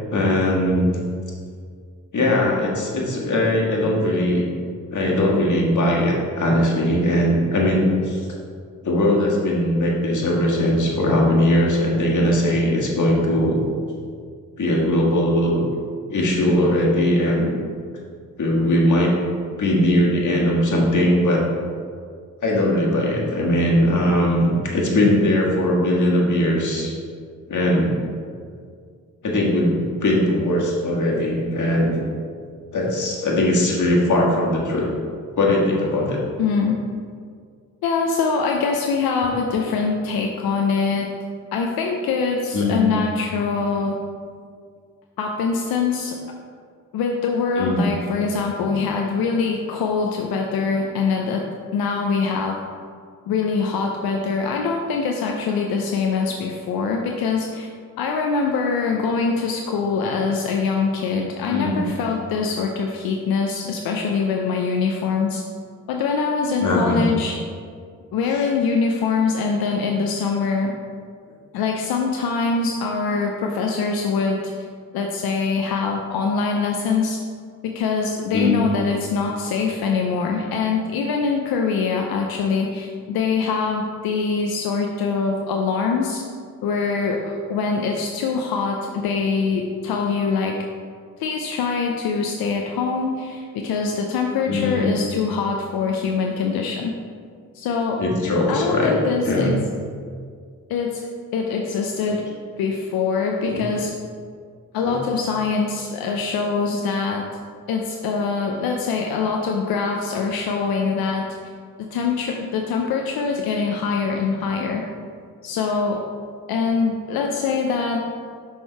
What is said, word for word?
And yeah, it's it's I, I don't really I don't really buy it honestly. And I mean, the world has been like this ever since for how many years, and they're gonna say it's going to be a global issue already, and we, we might be near the end of something, but I don't really buy it. I mean, um, it's been there for a million of years, and I think we've been to worse already, and that's I think it's really far from the truth. What do you think about it? Mm. Yeah, so I guess we have a different take on it. I think it's a Mm, natural happenstance with the world. Like, mm, for example, we had really cold weather, and then the, now we have really hot weather. I don't think it's actually the same as before because I remember going to school as a young kid. I never mm. felt this sort of heatness, especially with my uniforms. But when I was in Uh-huh. college, wearing uniforms and then in the summer, like sometimes our professors would, let's say, have online lessons because they know that Mm, it's not safe anymore. And even in Korea, actually, they have these sort of alarms where when it's too hot, they tell you, like, please try to stay at home because the temperature is mm. too hot for human condition. So It I shows, don't right? think this Yeah. is it's it existed before because a lot of science uh, shows that it's uh, let's say a lot of graphs are showing that the temperature the temperature is getting higher and higher. So and let's say that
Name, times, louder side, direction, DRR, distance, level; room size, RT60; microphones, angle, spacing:
voice 1, 0.1-1.0 2.1-4.5 4.9-8.3 8.8-13.6 14.6-15.6 16.1-17.5 18.4-19.1 19.6-21.4 22.4-26.9 27.5-27.9 29.2-32.0 32.7-34.9 35.4-36.2 42.5-42.9 47.6-47.8 61.5-61.8 66.6-67.1 78.3-78.6 94.5-94.9 98.0-98.9 99.2-99.5 102.0-102.1 103.4-103.7 104.8-105.0, left 1 dB, 55° left, -3 dB, 1.6 m, -20 dB
voice 2, 36.4-36.8 37.8-41.1 41.5-44.0 45.2-46.2 46.9-51.5 51.7-52.6 53.3-57.7 58.0-65.4 65.9-67.4 68.1-70.7 71.5-74.5 74.9-77.2 77.6-86.2 86.6-90.6 91.2-96.9 97.5-98.0 98.5-99.7 100.7-101.0 101.3-102.2 102.6-103.9 104.7-107.2 107.7-111.3 111.8-114.8 115.4-116.0 116.5-118.0, left 5 dB, 85° left, 1 dB, 0.5 m, -23 dB
6.2 x 3.7 x 4.5 m, 2.1 s
supercardioid pair, 55°, 36 cm